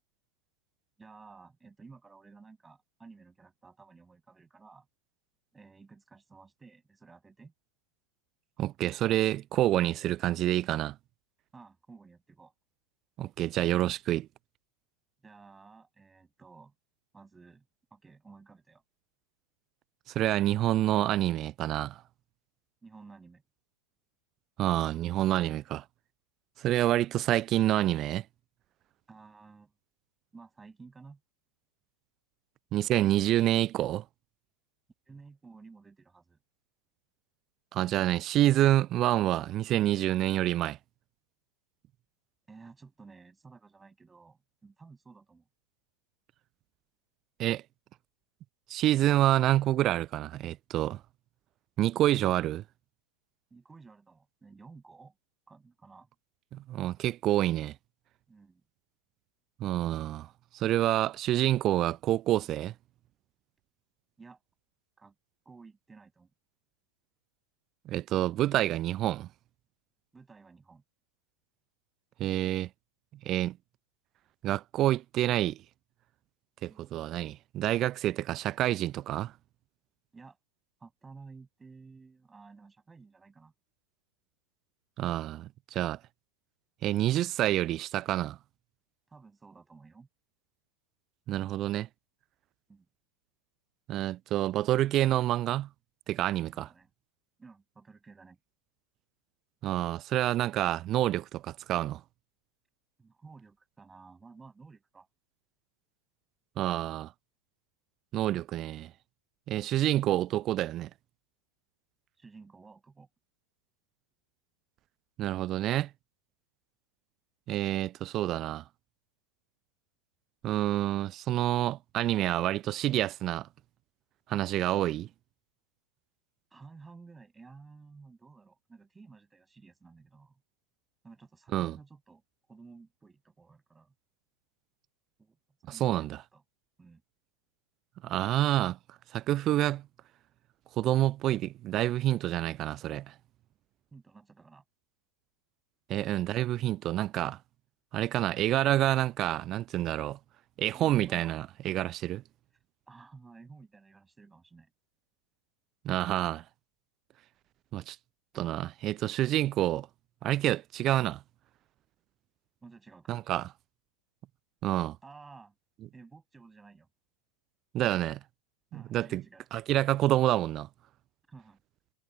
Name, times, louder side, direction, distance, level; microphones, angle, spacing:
voice 1, 1.0-4.9 5.5-7.5 11.5-12.5 15.2-16.7 17.1-18.8 22.8-23.4 29.1-29.7 30.3-31.2 35.1-36.4 42.5-45.5 53.5-55.1 55.5-56.1 58.3-58.6 64.2-64.4 65.0-65.1 65.5-66.3 70.1-70.8 76.7-76.9 80.1-80.4 80.8-83.5 89.1-90.1 92.7-92.9 96.5-96.9 97.4-98.4 103.0-105.1 112.2-113.1 126.5-130.4 131.0-132.2 132.5-133.9 135.2-135.4 135.7-136.4 136.8-137.0 143.9-144.6 150.7-151.4 152.9-154.7 162.6-163.2 165.0-165.5 165.9-166.9 168.7-169.5 171.3-171.6, right 4 dB, 15° right, 7.1 m, -53 dB
voice 2, 8.6-11.0 13.2-14.3 20.1-22.0 24.6-25.8 26.6-28.2 32.7-34.0 37.7-40.8 47.4-47.6 48.7-51.0 51.8-52.6 56.5-57.7 59.6-60.3 60.5-62.7 67.9-69.3 72.2-72.7 73.2-73.6 74.4-75.6 76.6-79.3 85.0-86.0 86.8-88.4 91.3-91.9 93.9-95.7 96.1-96.7 99.6-102.0 106.6-107.1 108.1-108.9 109.5-110.9 115.2-115.9 117.5-118.6 120.4-123.5 124.3-125.1 131.5-131.8 135.7-136.2 138.0-138.8 139.1-139.9 140.8-143.1 145.9-147.4 147.9-150.2 150.6-152.2 155.8-156.4 157.7-158.0 158.3-159.9 160.2-161.2 163.1-163.4 164.6-165.0 167.7-168.2 168.7-169.2 169.5-170.7, right 14 dB, 35° right, 0.5 m, -28 dB
figure-of-eight pair, 90°, 0 cm